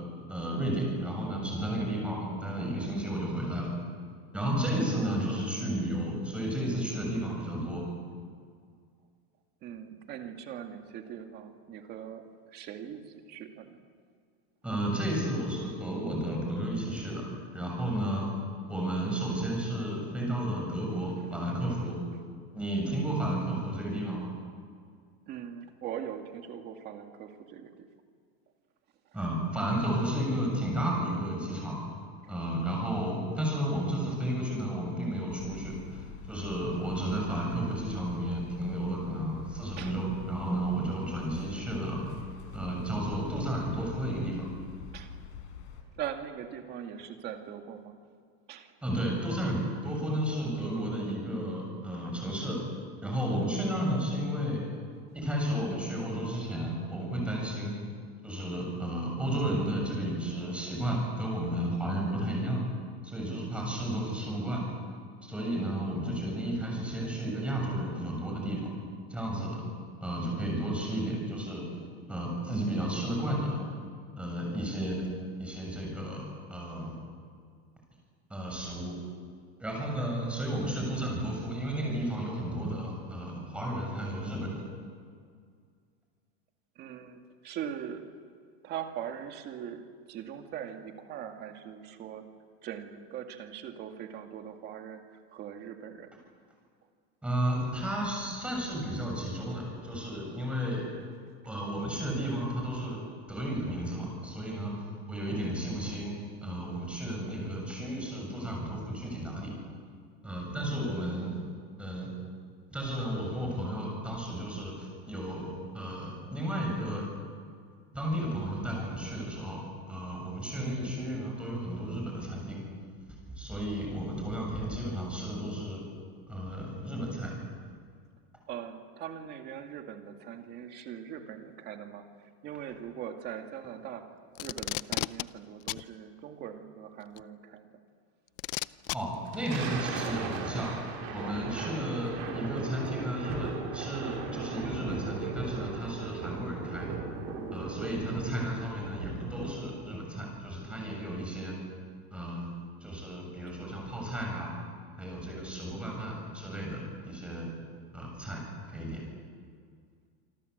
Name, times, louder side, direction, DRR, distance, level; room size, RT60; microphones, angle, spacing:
voice 1, 0.3-3.7 4.3-7.9 14.6-17.3 17.5-18.3 18.7-22.0 22.5-24.3 29.1-31.8 32.3-42.0 42.5-44.5 48.8-52.6 53.0-54.6 55.1-57.8 58.2-62.6 63.0-64.6 65.2-68.7 69.1-69.6 70.0-71.6 72.1-73.6 74.2-75.1 75.4-76.2 76.5-77.0 78.3-79.0 79.6-84.6 97.2-100.8 101.4-103.0 103.3-109.5 110.2-111.4 111.8-112.1 112.7-117.1 117.9-122.6 123.3-125.8 126.3-127.3 138.9-140.7 141.1-146.9 147.5-151.6 152.1-152.5 152.8-154.5 155.0-157.5 157.9-158.4 158.7-159.0, right 1 dB, 5° right, -1 dB, 7.3 m, -33 dB
voice 2, 9.6-13.8 25.3-27.9 29.0-29.1 32.2-32.3 39.8-39.9 44.9-45.1 45.9-47.9 48.5-48.7 86.8-88.1 88.6-92.3 92.6-96.1 128.5-134.1 134.4-137.7, right 9 dB, 30° right, 5 dB, 2.4 m, -41 dB
sound 1, 35.3-45.8, left 6 dB, 85° left, 5.7 m, -45 dB
Packing tape duct tape, 134.3-135.2 135.7-135.8 137.2-137.3 138.4-139.0 140.0-140.1, left 20 dB, 60° left, 0.6 m, -32 dB
Thunder, 139.1-149.9, right 5 dB, 50° right, 5.0 m, -37 dB
27.5 x 25.5 x 8.2 m, 2.1 s
supercardioid pair, 175°, 31 cm